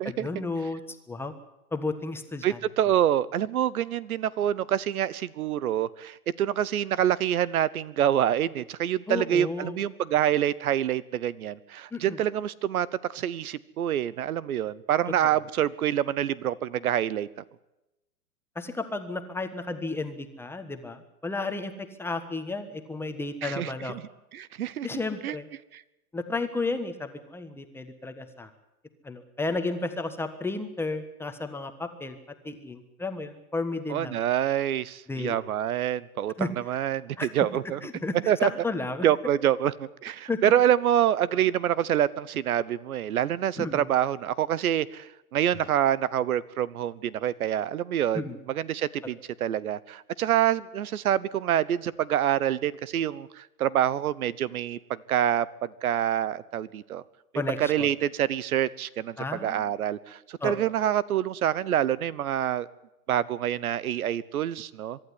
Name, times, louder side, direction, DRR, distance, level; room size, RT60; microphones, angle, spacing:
voice 1, 0.0-1.3 1.7-2.6 9.1-9.8 11.9-12.2 18.5-21.7 22.0-24.0 24.8-25.5 26.1-28.5 29.0-32.2 32.4-34.2 35.1-35.4 36.4-36.5 37.2-37.3 37.8-39.0 40.3-40.5 43.6-43.8 48.1-48.4 57.3-57.9 59.2-59.7 60.4-60.6, left 3 dB, 5° left, 7 dB, 1.3 m, -33 dB
voice 2, 2.4-17.3 23.4-24.0 24.3-24.9 25.2-25.3 25.7-25.8 33.9-36.3 36.7-37.8 38.3-38.5 39.0-48.2 48.5-57.0 57.6-59.2 59.4-62.7 63.1-65.0, right 11 dB, 75° right, 21 dB, 1.1 m, -26 dB
24.0 x 12.0 x 9.7 m, 0.93 s
hypercardioid pair, 140°, 43 cm